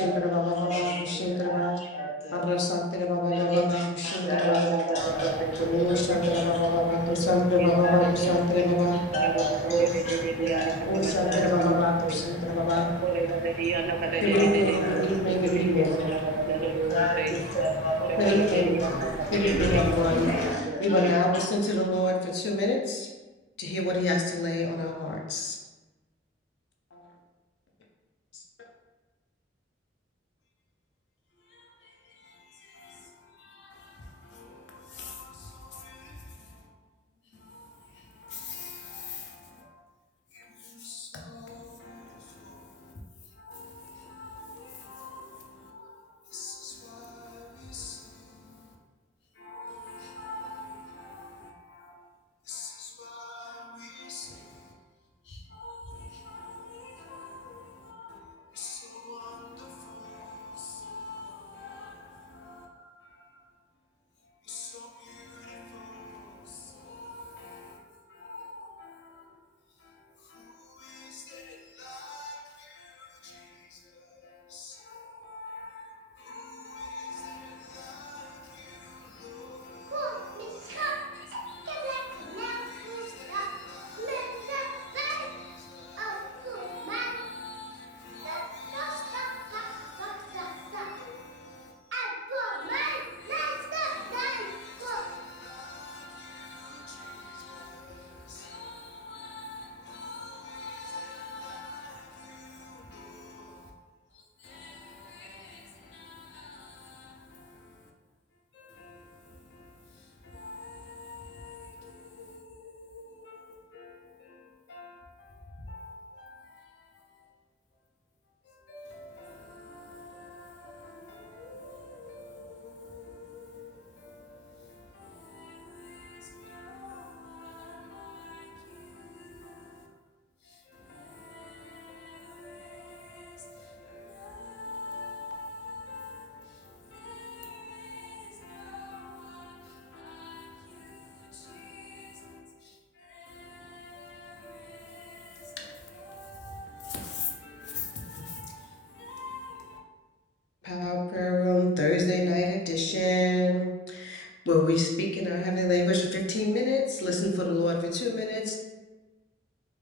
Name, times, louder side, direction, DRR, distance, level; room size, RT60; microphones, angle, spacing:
voice 1, 0.0-1.8 2.3-4.7 5.6-9.0 10.9-12.9 14.2-16.1 18.2-18.8 19.3-20.3 20.8-23.1 23.6-25.6 26.9-27.1 28.3-28.4 31.5-31.7 32.2-32.3 32.6-33.1 33.4-36.7 37.4-37.6 37.9-39.8 40.3-42.9 43.4-46.0 46.2-48.6 49.4-52.0 52.5-54.7 55.3-62.9 64.5-67.8 68.1-69.2 70.3-91.7 92.4-103.7 104.4-107.8 108.5-109.7 110.2-114.4 114.7-116.4 118.5-129.9 130.7-142.5 143.0-149.8 150.6-158.6, left 2 dB, 70° left, 0 dB, 0.5 m, -33 dB
voice 2, 0.6-2.4 3.2-5.6 5.9-6.0 6.2-6.5 7.8-8.3 9.1-10.6 11.0-11.6 12.7-12.8 14.3-15.3 16.1-16.2 16.9-18.5 18.8-19.1 19.4-21.1, right 1 dB, 40° left, -4 dB, 0.7 m, -31 dB
voice 3, 4.4-8.2 9.2-12.2 13.0-17.3 18.0-20.2 20.6-21.1, right 4 dB, 50° right, 4 dB, 0.3 m, -30 dB
sound 1, 4.9-20.5, equal, 90° left, 1.5 m, -37 dB
Singing, 79.9-81.0 81.3-83.5 84.0-85.3 86.0-86.2 86.4-87.2 88.2-88.4 88.7-90.9 91.9-94.5 94.8-95.0, right 2 dB, 85° right, 0.6 m, -33 dB
3.3 x 2.2 x 3.3 m, 1.2 s
head